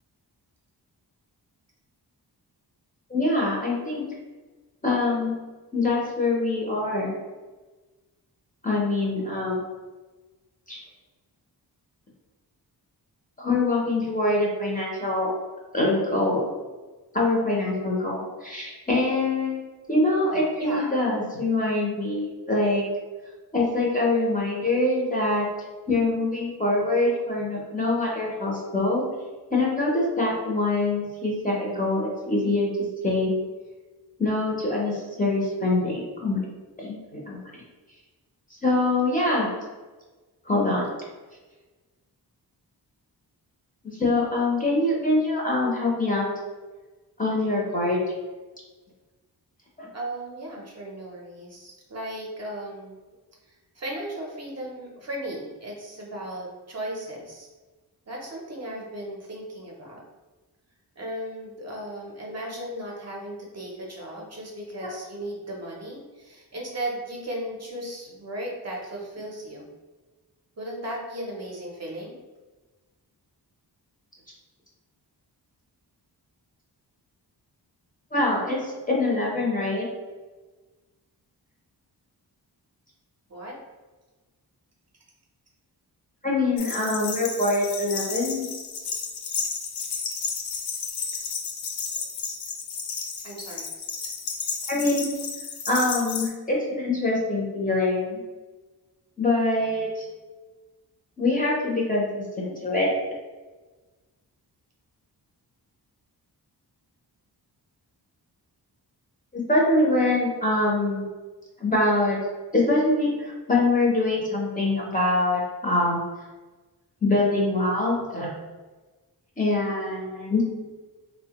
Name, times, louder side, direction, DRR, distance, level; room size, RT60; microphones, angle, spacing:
voice 1, 3.1-4.1 4.8-5.3 5.7-7.2 8.6-9.6 10.7-10.8 13.4-15.3 15.7-16.4 17.1-19.6 19.9-22.9 23.5-25.5 25.9-29.0 29.5-32.7 33.0-33.3 34.2-36.4 36.8-37.0 37.3-37.4 38.6-39.5 40.5-40.9 43.8-46.3 47.2-48.0 49.8-49.9 78.1-79.9 86.2-88.5 94.7-95.1 95.7-98.2 99.2-100.0 101.2-102.9 109.3-111.1 111.6-112.2 112.5-116.0 117.0-118.3 119.4-120.4, left 2 dB, 20° left, -4 dB, 0.5 m, -24 dB
voice 2, 20.6-20.9 49.9-53.0 53.7-57.5 58.1-60.0 61.0-69.7 70.6-72.1 83.3-83.6 93.2-93.7, right 1 dB, 40° right, -2 dB, 0.5 m, -36 dB
sound 1, 86.6-96.3, left 5 dB, 75° left, 0.5 m, -32 dB
2.9 x 2.1 x 2.8 m, 1.3 s
wide cardioid pair, 170°, 40 cm